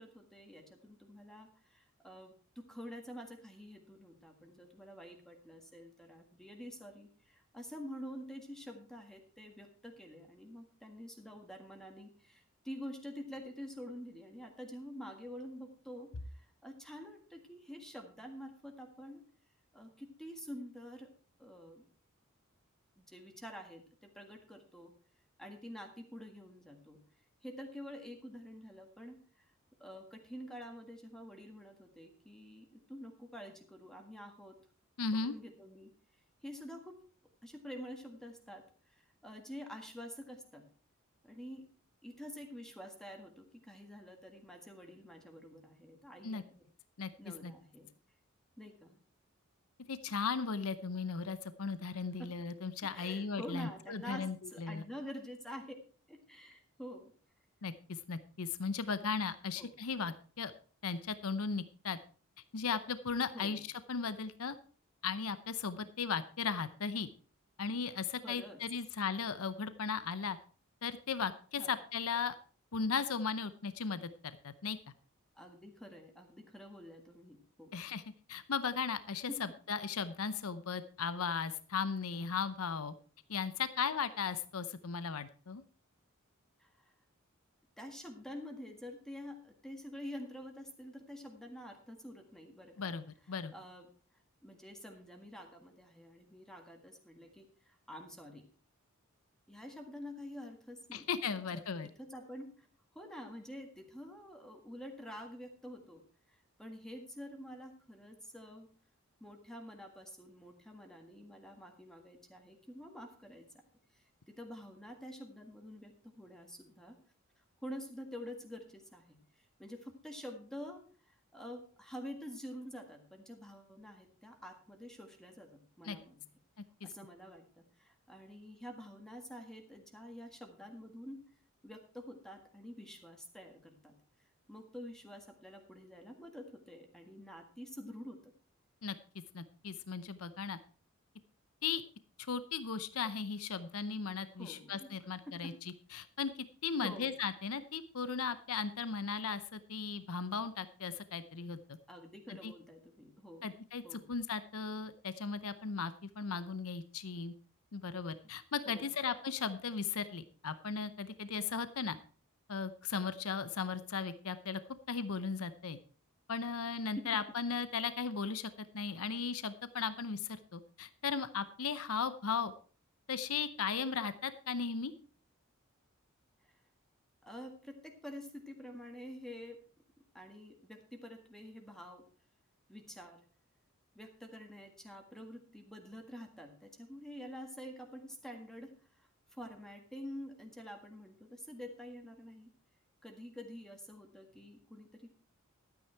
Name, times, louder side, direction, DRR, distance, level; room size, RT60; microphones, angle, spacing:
voice 1, 0.0-19.2 19.7-21.1 21.4-21.8 23.0-24.9 25.4-27.0 27.4-29.5 29.8-34.6 35.1-35.9 36.4-37.0 37.4-40.6 41.2-41.7 42.0-46.6 47.2-47.9 48.6-49.0 52.2-52.3 52.8-55.7 56.1-57.1 59.6-59.7 63.3-63.6 68.2-68.6 71.6-71.7 75.3-77.7 79.3-79.4 82.1-82.2 86.6-86.9 87.8-92.9 93.5-93.9 94.4-98.4 99.5-101.1 101.5-101.6 102.0-102.7 102.9-106.0 106.3-108.7 109.2-113.5 113.9-117.0 117.6-126.2 126.8-131.2 131.6-134.0 134.5-138.2 144.4-144.9 145.3-145.5 146.8-147.2 151.9-153.4 153.8-154.1 158.6-158.9 167.0-167.1 177.2-179.6 180.1-182.0 182.7-183.2 183.9-192.5 193.0-195.1, equal, 5° left, 3 dB, 1.7 m, -48 dB
voice 2, 35.0-35.3 46.2-46.4 47.0-47.1 47.4-47.5 49.9-54.8 57.6-60.5 60.8-62.0 62.5-63.6 63.9-64.6 65.0-67.1 67.6-70.4 70.8-72.4 72.7-74.8 77.7-78.0 78.3-82.9 83.3-85.6 92.8-93.5 100.9-101.9 125.8-126.0 138.8-139.0 139.3-140.6 141.6-141.8 142.2-146.3 146.6-151.6 152.3-152.5 153.4-157.3 157.7-162.0 162.5-164.6 164.9-165.8 166.3-172.5 173.1-174.9, left 5 dB, 80° left, 13 dB, 0.7 m, -37 dB
12.5 x 9.4 x 4.5 m, 0.42 s
head